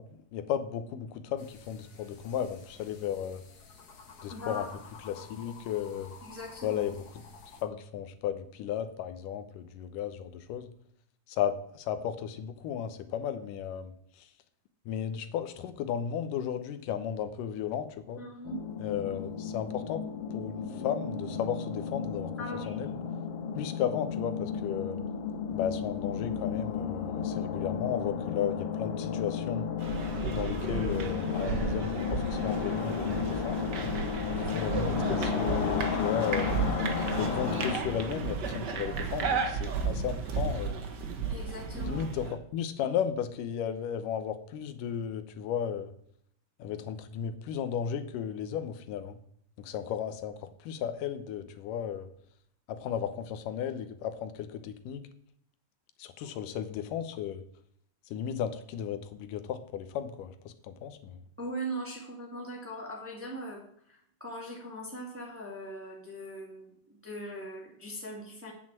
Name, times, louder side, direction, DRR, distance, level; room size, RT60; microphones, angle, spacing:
voice 1, 0.0-3.4 4.2-4.7 5.1-6.2 6.6-7.0 7.6-10.7 11.3-14.3 14.9-18.2 18.8-20.1 20.3-22.3 22.7-22.9 23.5-25.0 25.5-29.7 30.3-33.7 34.2-36.5 37.2-40.7 41.8-45.9 46.6-49.2 49.6-52.1 52.7-55.1 56.0-57.4 58.1-61.2, left 9 dB, 85° left, 9 dB, 2.5 m, -34 dB
sound 1, 1.4-7.6, left 5 dB, 55° left, 1.1 m, -52 dB
voice 2, 4.3-4.7 6.2-6.9 18.2-18.6 22.4-22.8 41.3-42.1 56.2-56.3 61.4-68.5, right 1 dB, 5° right, -1 dB, 1.7 m, -40 dB
sound 2, 18.5-37.8, left 6 dB, 70° left, 1.4 m, -33 dB
sound 3, 29.8-42.3, right 5 dB, 65° right, 1.0 m, -33 dB
9.4 x 6.1 x 7.4 m, 0.67 s
omnidirectional pair, 3.7 m